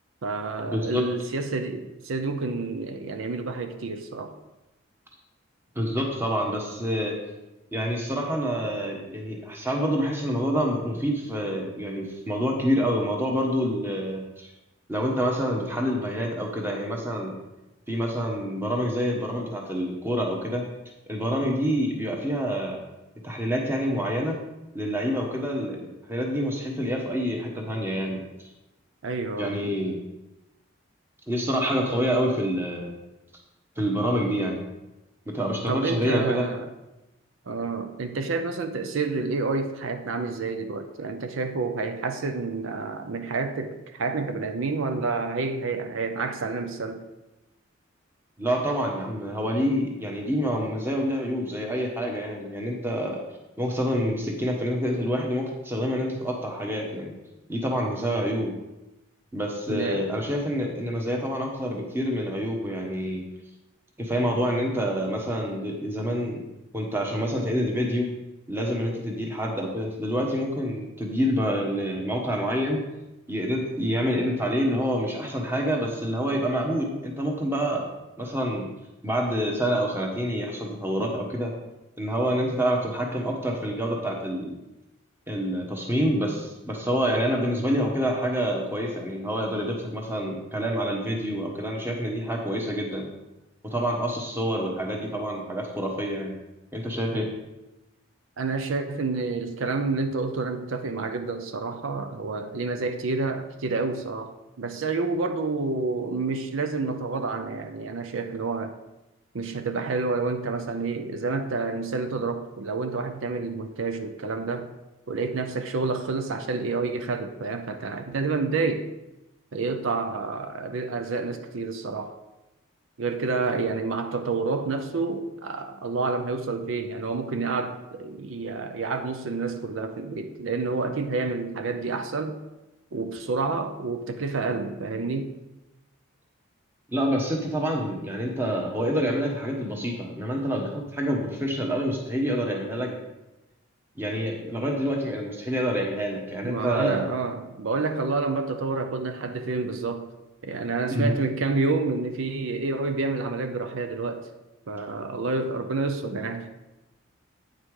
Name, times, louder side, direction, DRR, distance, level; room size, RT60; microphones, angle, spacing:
voice 1, 0.2-4.3 29.0-29.6 35.7-36.7 37.5-47.1 59.7-60.1 97.1-97.2 98.4-104.3 104.6-108.8 109.3-114.7 115.1-118.9 119.5-122.1 123.0-132.4 132.9-135.3 146.4-150.1 150.4-154.3 154.7-156.5, right 3 dB, 75° right, 7 dB, 0.6 m, -29 dB
voice 2, 0.7-1.0 5.7-7.1 7.7-14.5 14.9-17.4 17.9-20.6 21.1-22.8 23.2-24.4 24.7-28.2 29.4-30.0 31.3-32.9 33.8-34.6 35.3-36.5 48.4-53.2 53.6-57.1 57.5-58.6 59.3-63.2 64.0-66.4 66.7-68.1 68.5-72.8 73.3-77.9 78.2-78.7 79.0-81.5 82.0-84.5 85.3-93.1 93.6-96.3 96.7-97.3 136.9-142.9 144.0-147.0 150.9-151.2, equal, 10° right, 0 dB, 1.1 m, -27 dB
8.8 x 5.5 x 4.8 m, 1.0 s
head